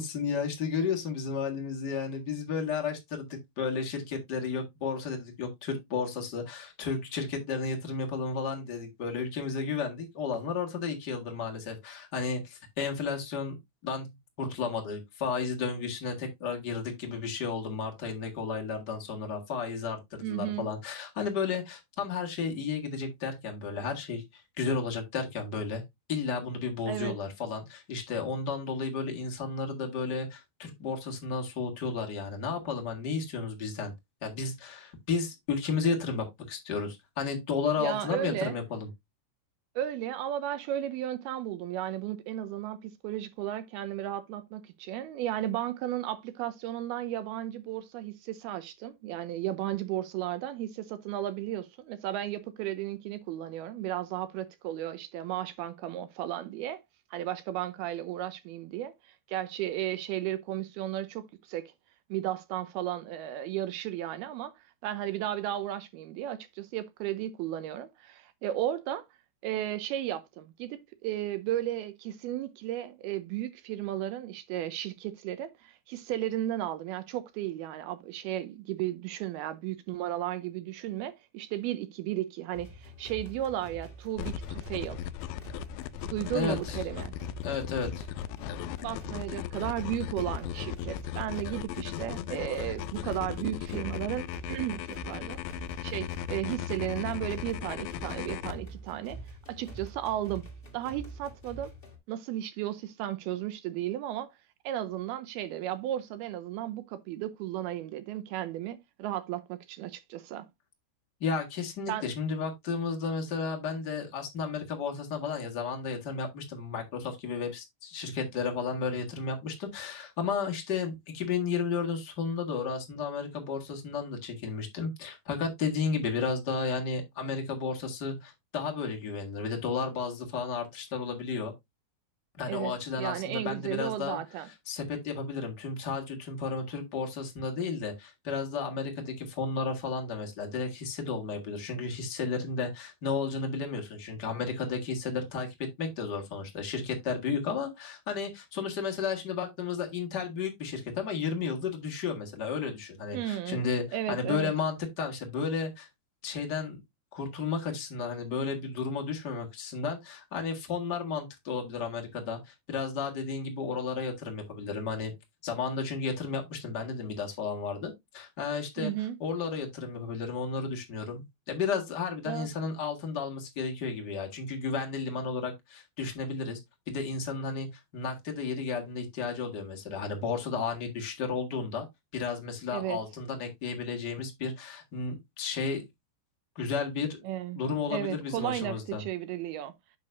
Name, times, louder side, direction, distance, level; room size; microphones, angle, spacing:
voice 1, 0.0-13.6 13.8-25.8 26.1-33.9 34.2-38.9 86.3-86.8 87.4-88.1 111.2-131.5 132.4-134.2 134.7-155.9 156.2-156.8 157.1-165.1 165.4-168.9 169.2-171.2 171.5-176.6 176.9-181.8 182.1-185.8 186.5-187.2 187.5-189.0, left 5 dB, 70° left, 1.0 m, -33 dB
voice 2, 20.2-20.7 26.9-27.2 37.8-38.5 39.8-56.8 57.1-58.9 59.3-61.7 62.1-64.5 64.8-69.1 69.4-85.0 86.0-87.1 88.8-95.4 95.8-99.2 99.5-100.4 100.7-101.7 102.1-104.3 104.7-110.5 111.9-112.0 132.5-134.5 153.1-153.6 153.9-154.5 168.8-169.2 172.3-172.5 182.7-183.0 187.2-187.6 187.9-189.7, right 13 dB, 80° right, 2.4 m, -34 dB
sound 1, 82.5-102.0, right 2 dB, 35° left, 0.8 m, -46 dB
sound 2, 84.2-98.5, left 13 dB, 85° left, 2.2 m, -37 dB
8.5 x 6.7 x 2.6 m
omnidirectional pair, 4.9 m